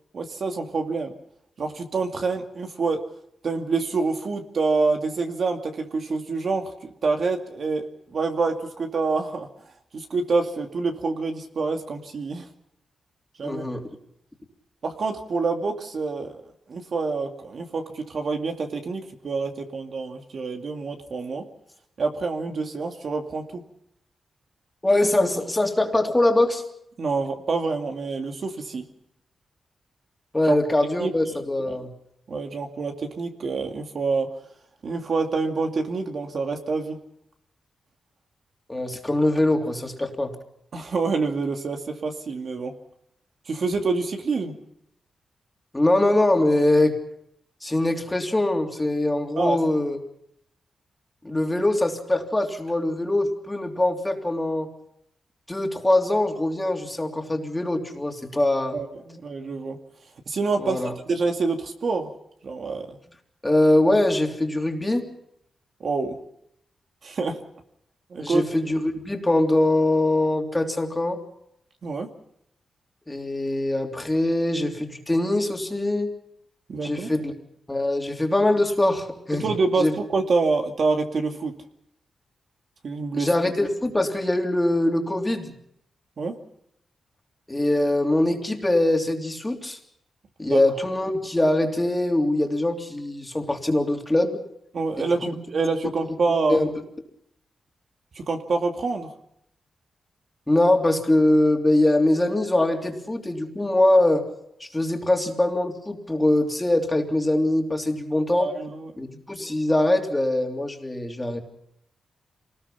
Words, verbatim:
Ouais, c'est ça son problème. Genre, tu t'entraînes, une fois, t'as une blessure au foot, t'as des examens, t'as quelque chose du genre, tu t'arrêtes et bye bye, tout ce que t'as, tout ce que t'as fait, tous les progrès disparaissent comme si jamais. Mhm. Par contre, pour la boxe, euh, une fois, une fois que tu travailles bien ta technique, tu peux arrêter pendant, je dirais, deux mois, trois mois. Et après, en une, deux séances, tu reprends tout. Ouais, ça, ça, ça se perd pas trop la boxe? Non, pas vraiment, mais le souffle, si. Ouais, Genre, le la cardio, technique, ouais, ça doit. ouais, genre pour la technique, euh, une fois, une fois tu as une bonne technique, donc ça reste à vie. Ouais, c'est comme le vélo, quoi, ça se perd pas. Ouais, le vélo, c'est assez facile, mais bon. Tu faisais, toi, du cyclisme? Non, non, non, mais c'est une expression. C'est en Ah, gros, euh, le vélo, ça se perd pas, tu vois. Le vélo, je peux ne pas en faire pendant deux, trois ans, je reviens, je sais encore faire du vélo, tu vois. C'est ouais, pas. ouais, je vois. Sinon, à part ça, t'as Voilà. déjà essayé d'autres sports? Genre, euh, Euh, ouais, j'ai fait du rugby. oh. J'ai Écoute, fait du rugby pendant quatre cinq ans. ouais, Et après, j'ai fait du tennis aussi. J'ai fait d'accord. de... euh, j'ai fait pas mal de sport. Et toi, de base, J'ai pourquoi t'as, t'as arrêté le foot? Parce que une j'ai blessure? arrêté le foot parce qu'il y a eu le, le Covid. Ouais, Et euh, mon équipe, elle, s'est dissoute. Il y a tout d'accord. le monde qui a arrêté ou il y a des gens qui sont partis dans d'autres clubs. Ouais, Et et là, du tu, coup, et là, tu comptes un pas, peu. tu comptes pas reprendre? Non, parce que ben, il y a, mes amis, ils ont arrêté le foot et du coup, moi, euh, je faisais principalement le foot pour, euh, tu sais, être avec mes amis, passer du bon temps. Ouais, Mais du coup, s'ils arrêtent, ben, moi, je vais, je vais arrêter.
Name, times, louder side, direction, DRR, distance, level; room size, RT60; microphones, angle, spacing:
voice 1, 0.1-1.1 1.6-3.0 3.4-9.5 9.9-12.5 13.4-13.6 14.8-16.3 16.7-21.4 22.0-23.6 27.0-28.8 30.5-30.6 31.0-31.1 31.7-31.8 32.3-34.3 34.8-37.0 40.7-42.8 43.5-44.5 49.4-49.6 58.7-59.8 60.3-60.8 61.1-62.1 62.4-62.9 65.8-66.1 67.0-67.4 68.1-68.4 71.8-72.1 76.7-77.1 79.4-81.5 82.8-83.3 86.2-86.3 90.5-90.6 94.7-96.6 98.1-99.1 108.4-108.9, right 4 dB, 55° right, 4 dB, 2.4 m, -26 dB
voice 2, 13.4-13.8 24.8-26.6 30.3-31.9 38.7-40.3 45.7-47.0 47.6-50.0 51.2-54.7 55.5-58.8 60.6-60.9 63.4-65.0 68.2-71.2 73.1-76.1 76.8-77.3 77.7-79.5 79.8-79.9 83.1-85.5 87.5-89.8 90.4-94.4 95.0-95.3 96.5-96.7 100.5-104.3 104.6-108.5 109.0-111.4, left 1 dB, 10° left, 2 dB, 3.2 m, -22 dB
27.5 x 19.5 x 5.8 m, 0.75 s
wide cardioid pair, 120°, 0 cm